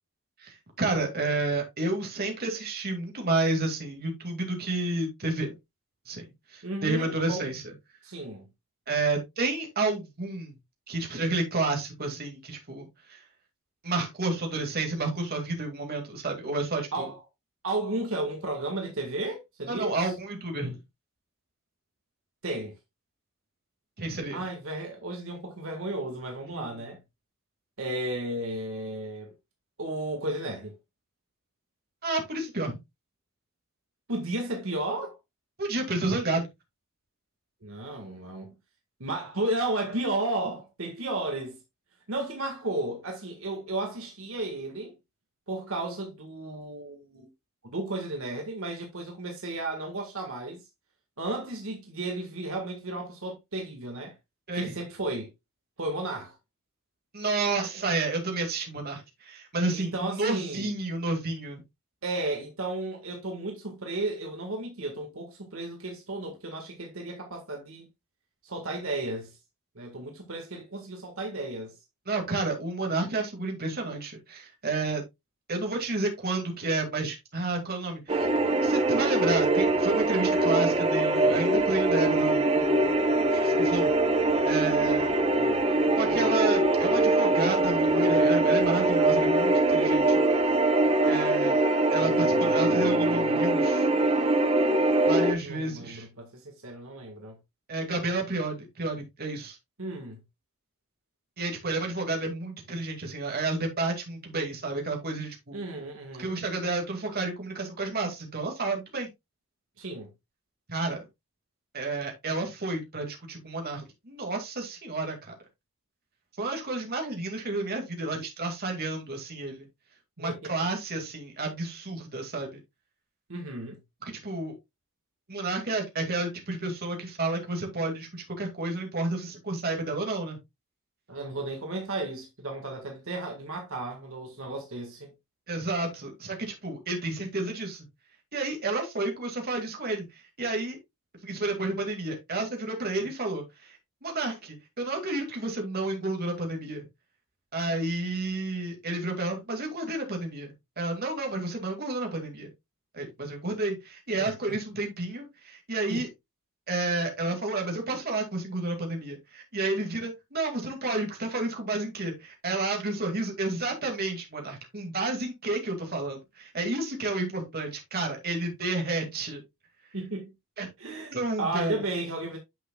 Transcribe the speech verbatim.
Cara, é, eu sempre assisti muito mais, assim, YouTube do que T V, sim, desde a minha Uhum, com- adolescência. sim. É, tem algum que, tipo, seja aquele clássico, assim, que, tipo, marcou a sua adolescência, marcou a sua vida em algum momento, sabe? Ou é só, tipo, Al- algum que é algum programa de T V, você não, não, diz? algum YouTuber. Tem. Quem seria? Ai, ver- hoje em dia é um pouquinho vergonhoso, mas vamos lá, né? É... O Coisa de Nerd. Ah, por isso pior. Podia ser pior? Podia, por isso zangado. Não, não. Ma- pô, não, é pior. Tem piores. Não, que marcou. Assim, eu, eu assistia ele por causa do, do Coisa de Nerd, mas depois eu comecei a não gostar mais. Antes de, de ele vi- realmente virar uma pessoa terrível, né? Que ele Quem? sempre foi. Foi o Monarca. Nossa, é, eu também assisti Monark. Mas assim, Então, assim. novinho, novinho. É, então eu tô muito surpreso, eu não vou mentir, eu tô um pouco surpreso do que ele se tornou, porque eu não achei que ele teria capacidade de soltar ideias, né? Eu tô muito surpreso que ele conseguiu soltar ideias. Não, cara, o Monark é uma figura impressionante. É, eu não vou te dizer quando que é, mas. Ah, qual é o nome? Você vai lembrar, tem, foi uma entrevista clássica dele, ainda quando ele ainda era no, no Flow. É, com aquela. É uma advogada loira, ela, ela é maravilhosa, ela é muito inteligente. É, ela participou, ela fez ela no Reels várias Não lembro, vezes. pra ser sincero, não lembro. É Gabriela Prioli, Prioli, é isso. Hum, E aí, tipo, ela é uma advogada, é muito inteligente, assim, ela debate muito bem, sabe? Aquela coisa de, tipo, uhum, porque o uhum. Instagram dela é todo focado em comunicação com as massas, então ela fala muito bem. Sim. Cara, é, ela foi pra discutir com o Monark. Nossa senhora, cara. Foi uma das coisas mais lindas que eu vi na minha vida, ela estraçalhando, assim, ele. Uma classe, assim, absurda, sabe? Uhum. Porque, tipo, o Monark é, é aquele tipo de pessoa que fala que você pode discutir qualquer coisa, não importa se você saiba dela ou não, né? Eu não vou nem comentar isso, porque dá vontade até de, terra- de matar quando eu ouço um negócio desse. Exato. Só que, tipo, ele tem certeza disso. E aí ela foi e começou a falar disso com ele. E aí, isso foi depois da pandemia. Ela só virou pra ele e falou: Monark, eu não acredito que você não engordou na pandemia. Aí ele virou pra ela: Mas eu engordei na pandemia. Ela: Não, não, mas você não engordou na pandemia. Aí ele, mas eu engordei. E aí ela ficou nisso um tempinho. E aí é, ela falou: É, mas eu posso falar que você engordou na pandemia. E aí ele vira: Não, você não pode, porque você tá falando isso com base em quê? Ela abre um sorriso: Exatamente, Monark. Com base em quê que eu tô falando? É isso que é o importante. Cara, ele derrete. É tão Ah, ainda bom. bem que alguém.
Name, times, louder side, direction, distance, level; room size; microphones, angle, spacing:
voice 1, 0.4-5.5 6.1-6.2 6.5-7.7 8.9-10.5 10.9-13.2 13.8-17.1 19.7-20.8 24.0-24.4 26.5-26.7 32.0-32.8 35.6-36.5 54.5-54.7 57.1-61.6 72.1-75.0 75.5-78.3 78.6-82.7 83.3-83.9 84.4-85.2 86.0-90.2 91.0-91.6 91.9-93.9 95.1-96.1 97.7-99.6 101.4-105.6 106.2-109.1 110.7-111.0 111.7-115.3 116.4-119.7 120.2-122.6 124.0-124.5 125.3-130.4 135.5-137.9 138.3-140.8 141.2-146.9 147.5-152.5 152.9-156.1 156.7-169.4 170.6-170.7 171.1-171.8, right 2 dB, 45° right, 2.2 m, -31 dB
voice 2, 6.6-7.5 8.0-8.4 16.9-17.2 17.6-20.1 22.4-22.7 24.3-27.0 27.8-29.3 29.8-30.7 34.1-35.2 37.6-38.5 39.0-41.6 42.1-44.9 45.5-47.3 47.6-50.6 51.2-54.1 54.5-55.3 55.8-56.4 59.7-60.7 62.0-67.9 68.4-69.4 69.7-71.7 85.3-85.6 92.0-93.4 95.4-97.4 99.8-100.2 105.5-106.4 109.8-110.1 120.2-120.4 123.3-123.8 131.1-135.1 143.0-143.1 154.2-154.6 155.9-156.1 169.9-170.3 170.8-172.4, right 2 dB, 65° right, 1.6 m, -34 dB
sound 1, 78.1-95.3, right 2 dB, 25° right, 0.9 m, -23 dB
9.1 x 6.5 x 2.3 m
head